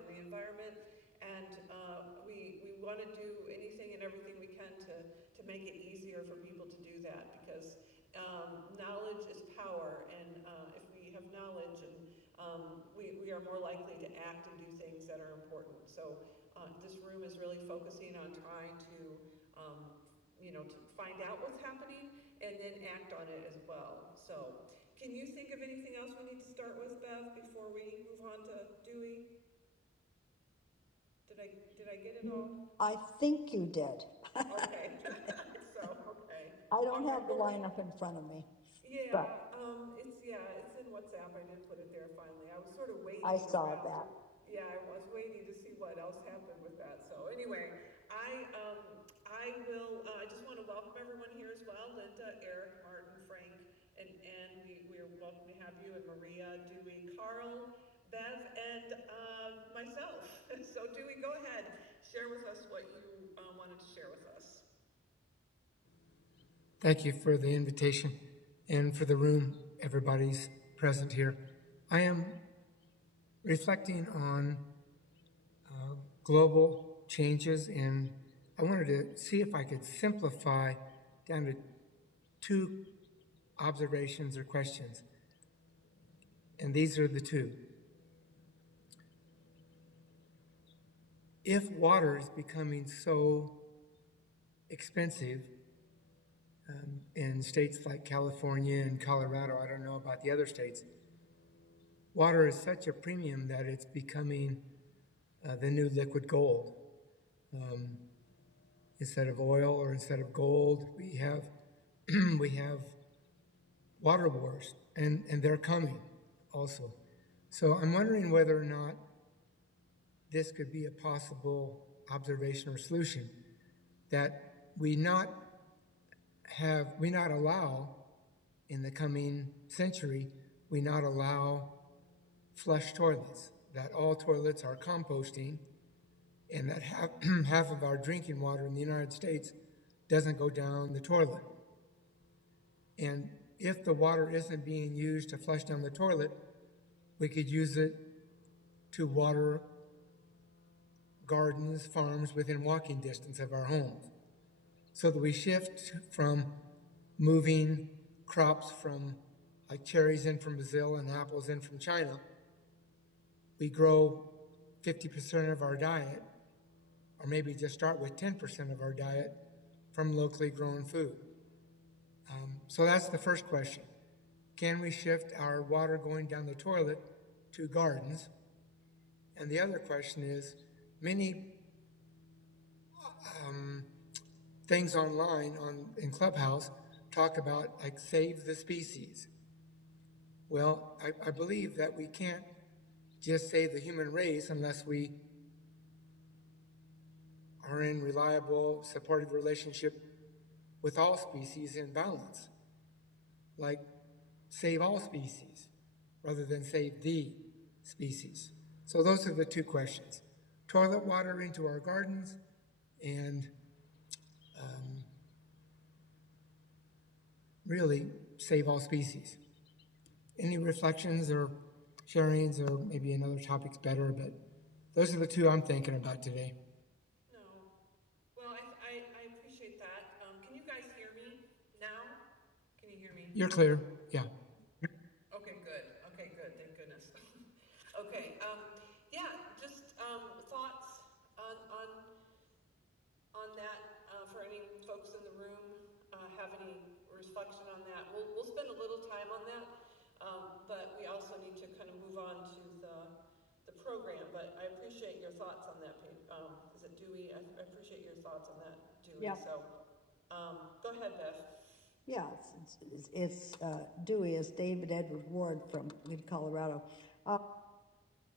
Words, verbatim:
the environment, and uh, we, we want to do anything and everything we can to, to make it easier for people to do that, because um, knowledge is power, and uh, if we have knowledge, and um, we, we are more likely to act and do things that are important. So uh, this room is really focusing on trying to um, you know, to find out what's happening and then act on it as well. So can you think of anything else we need to start with, Bev, before we move on to Dewey? Did I, did I get it all? I think you did. Okay, so, okay. I don't have the lineup in front of me. Yeah, but um, it's, yeah, it's in WhatsApp. I did put it there finally. I was sort of waiting. I saw that. Yeah, I was waiting to see what else happened with that. So anyway, I um, I will. I uh, just want to welcome everyone here as well. Linda, Eric, Martin, Frank, and and we we're welcome to have you, and Maria, Dewey, Carl, Bev, and uh, myself. So Dewey, go ahead, share with us what you uh, wanted to share with us. Thank you for the invitation and for the room. Everybody's present here. I am reflecting on uh, global changes, and I wanted to see if I could simplify down to two observations or questions. And these are the two. If water is becoming so expensive um, in states like California and Colorado, I don't know about the other states, water is such a premium that it's becoming uh, the new liquid gold. Um, instead of oil or instead of gold, we have we have water wars, and, and they're coming also. So I'm wondering whether or not this could be a possible observation or solution, that we not have we not allow in the coming century we not allow flush toilets, that all toilets are composting, and that half, half of our drinking water in the United States doesn't go down the toilet. And if the water isn't being used to flush down the toilet, we could use it to water gardens, farms within walking distance of our homes, so that we shift from moving crops from like cherries in from Brazil and apples in from China. We grow fifty percent of our diet, or maybe just start with ten percent of our diet from locally grown food. Um, so that's the first question. Can we shift our water going down the toilet to gardens? And the other question is, many um, things online on in Clubhouse talk about like save the species. Well, I, I believe that we can't just save the human race unless we are in reliable, supportive relationship with all species in balance. Like, save all species rather than save the species. So those are the two questions. Toilet water into our gardens, and um, really save all species. Any reflections or sharings, or maybe another topic's better, but those are the two I'm thinking about today. No. Well, I, I, I appreciate that. Um, can you guys hear me now? Can you hear me? You're clear, yeah. Okay, good. Okay, good. Thank goodness. Okay. Um, yeah, just um, thoughts on, on, on that uh, for any folks in the room uh, have any reflection on that. We'll, we'll spend a little time on that. Um, but we also need to kind of move on to the, the program. But I appreciate your thoughts on that. Um, is it Dewey? I, I appreciate your thoughts on that, Dewey. Yeah. So um, go ahead, Beth. Yeah, it's, it's, it's uh, Dewey is David Edward Ward from Mid Colorado. Uh,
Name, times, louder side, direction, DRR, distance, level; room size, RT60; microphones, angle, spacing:
voice 1, 0.0-19.9 20.4-29.2 31.3-32.5 34.5-35.4 35.7-36.5 36.9-37.7 38.8-44.1 44.4-49.0 49.2-64.6 227.3-227.6 228.4-231.4 231.7-232.2 232.8-233.3 235.3-241.1 241.4-242.0 243.3-246.8 247.1-253.1 253.7-259.6 260.3-261.9, right 1 dB, 40° right, 4 dB, 4.9 m, -48 dB
voice 2, 32.8-34.7 36.7-38.4 39.1-39.3 43.2-44.0 259.2-259.4 262.1-267.4, left 2 dB, 25° left, 9 dB, 0.8 m, -38 dB
voice 3, 66.8-68.1 68.7-70.5 70.8-71.3 71.9-72.3 73.4-74.6 75.7-76.8 77.1-78.1 78.6-80.8 81.3-81.6 82.4-82.7 83.6-84.9 86.6-87.5 91.4-93.5 94.8-95.4 96.7-100.7 102.1-104.6 105.4-106.7 107.5-108.0 109.0-111.4 112.1-112.8 114.0-116.0 116.5-116.9 117.5-119.0 120.3-121.7 122.1-123.3 124.1-124.3 124.8-125.3 126.5-127.9 128.7-130.3 130.7-131.6 132.6-135.6 136.5-139.4 140.1-141.4 143.0-143.3 143.6-146.3 147.2-147.9 148.9-149.6 151.3-153.9 155.0-156.5 157.2-157.8 158.3-159.2 159.7-162.2 163.6-164.2 164.8-166.2 167.2-169.3 169.9-171.2 172.3-173.9 174.6-177.0 177.5-178.3 179.4-180.5 181.0-181.4 182.9-189.3 190.5-192.4 193.2-195.1 197.5-199.9 200.8-202.5 203.6-203.8 204.5-205.5 206.2-207.3 208.0-210.1 210.7-212.3 213.0-213.5 214.5-215.0 217.6-218.1 218.4-219.3 220.4-221.5 222.1-224.3 224.9-226.5 233.3-233.8 234.1-234.3, left 3 dB, 65° left, 13 dB, 0.8 m, -33 dB
28.5 x 17.0 x 8.0 m, 1.3 s
head